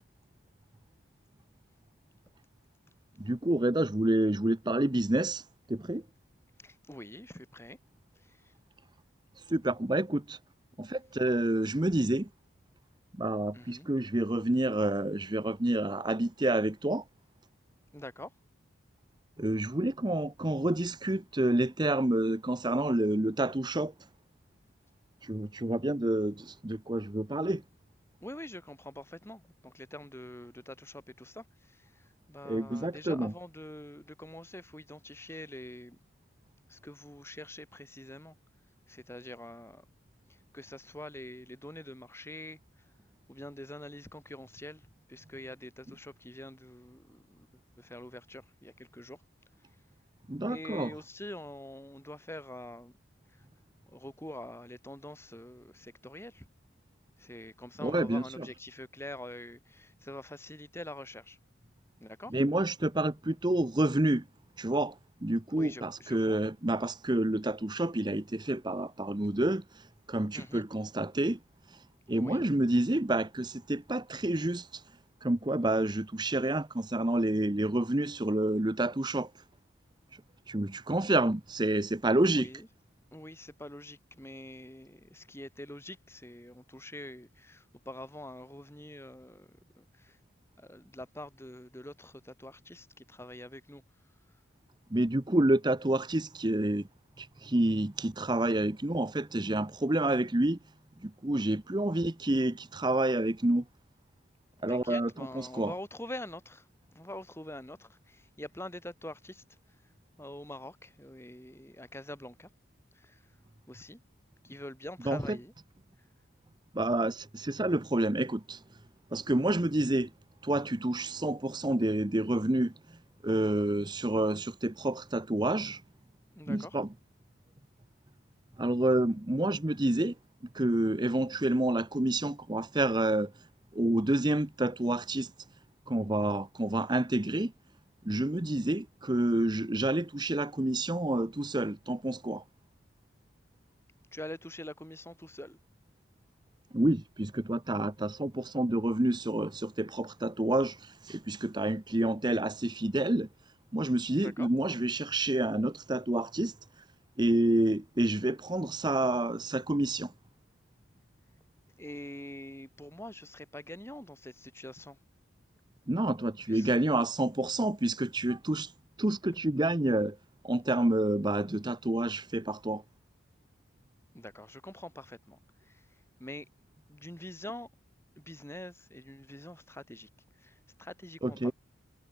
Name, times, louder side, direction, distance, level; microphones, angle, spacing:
voice 1, 3.2-6.0 9.4-10.4 10.8-12.3 13.2-17.0 19.4-23.9 25.2-27.6 32.4-33.3 50.3-50.9 57.8-58.5 62.3-64.2 64.6-71.4 71.7-74.8 75.2-79.3 80.5-82.5 94.9-96.9 97.2-100.6 101.0-103.6 104.6-105.7 115.0-115.4 116.7-118.6 119.1-120.1 120.4-123.0 123.2-125.8 126.5-126.9 128.6-130.1 130.5-133.5 133.7-135.3 135.9-137.5 138.0-142.4 146.7-153.3 153.7-156.8 157.2-160.1 165.9-168.7 169.0-170.2 170.4-172.8 181.2-181.5, right 1 dB, 20° right, 0.9 m, -29 dB
voice 2, 6.6-7.8 8.2-8.4 13.5-13.9 17.9-18.3 28.2-31.8 32.3-36.0 36.7-38.3 38.9-39.8 40.5-42.6 43.3-47.5 47.8-49.2 50.5-52.9 53.9-56.5 57.2-61.4 62.0-62.3 65.6-66.4 70.3-70.6 72.2-72.5 82.1-82.7 83.1-89.5 89.7-90.2 90.6-93.8 104.7-106.6 106.9-109.4 110.2-112.5 112.9-113.2 113.7-114.0 114.4-115.5 126.4-126.8 144.1-145.6 154.2-154.5 161.8-165.0 166.5-166.7 174.1-175.4 175.7-175.8 176.2-176.5 176.9-177.7 178.2-180.1 180.4-180.5 180.8-181.5, left 1 dB, 15° left, 4.7 m, -45 dB
head